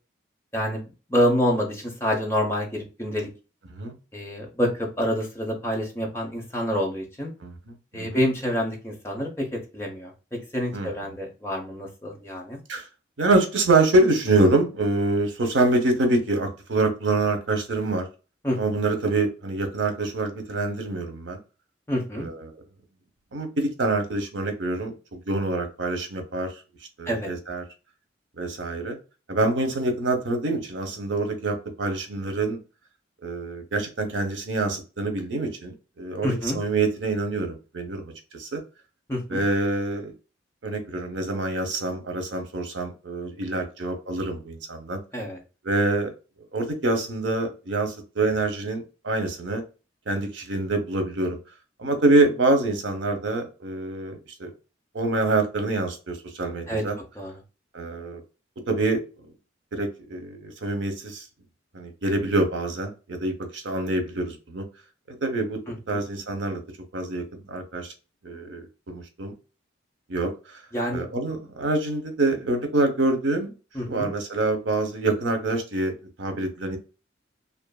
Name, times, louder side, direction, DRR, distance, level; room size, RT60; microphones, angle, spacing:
voice 1, 1.1-3.3 4.1-7.3 7.9-10.1 10.5-12.6 18.4-18.6 21.9-22.3 27.1-27.3 36.2-36.6 39.1-39.4 45.1-45.4 56.7-56.8 57.2-57.3 65.9-66.0 70.7-71.0 73.7-74.1, equal, 15° left, 0 dB, 0.8 m, -27 dB
voice 2, 13.2-18.1 18.6-21.4 22.2-22.5 23.3-26.5 27.0-27.6 28.4-29.0 29.3-32.6 33.2-38.1 38.4-38.6 39.3-40.1 40.6-45.0 45.6-46.1 46.5-49.6 50.1-51.4 51.8-54.5 54.9-56.9 57.7-58.2 58.7-59.0 59.7-61.2 61.7-64.6 65.2-65.6 65.9-66.6 66.9-67.9 68.2-68.6 68.9-69.3 70.1-70.3 70.9-73.5 73.9-76.8, right 2 dB, 75° right, 6 dB, 0.7 m, -25 dB
2.6 x 2.5 x 2.2 m, 0.32 s
head